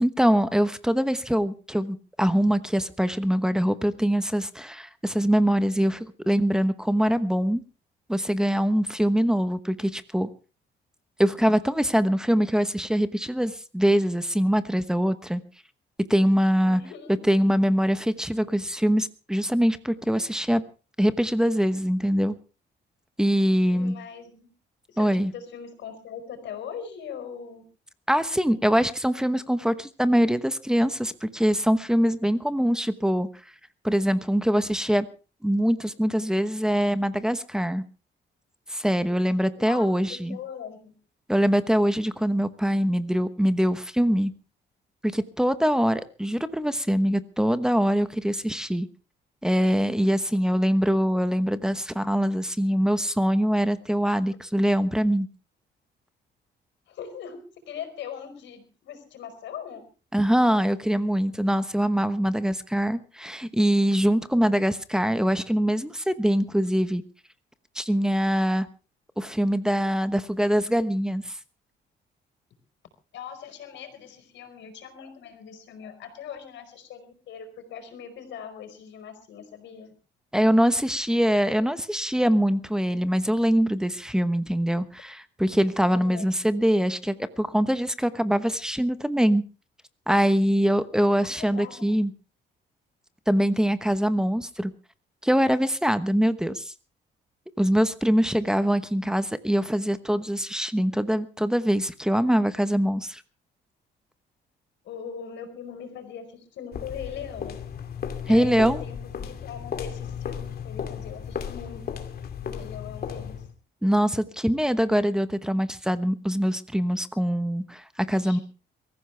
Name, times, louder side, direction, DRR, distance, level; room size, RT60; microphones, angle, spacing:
voice 1, 0.0-7.6 8.1-10.3 11.2-15.4 16.1-16.8 17.3-20.6 21.0-22.3 23.2-24.0 25.0-25.3 28.1-33.3 33.8-35.1 35.4-37.8 38.7-40.4 41.3-44.3 45.0-48.9 49.4-55.3 60.1-67.0 67.7-68.7 69.2-71.4 80.3-89.4 90.1-92.1 93.3-94.7 95.2-96.7 97.6-103.2 108.3-108.8 113.8-118.4, equal, 5° right, 12 dB, 1.1 m, -23 dB
voice 2, 16.6-17.4 23.7-24.5 24.9-27.6 39.5-40.9 56.9-59.8 73.1-79.9 85.9-86.3 91.1-92.0 104.8-107.6 108.3-111.8 112.4-113.5 118.2-118.4, left 7 dB, 75° left, 8 dB, 5.0 m, -40 dB
sound 1, 106.7-113.5, left 7 dB, 55° left, 2.5 m, -35 dB
23.0 x 15.0 x 3.4 m, 0.33 s
cardioid pair, 125°, 19 cm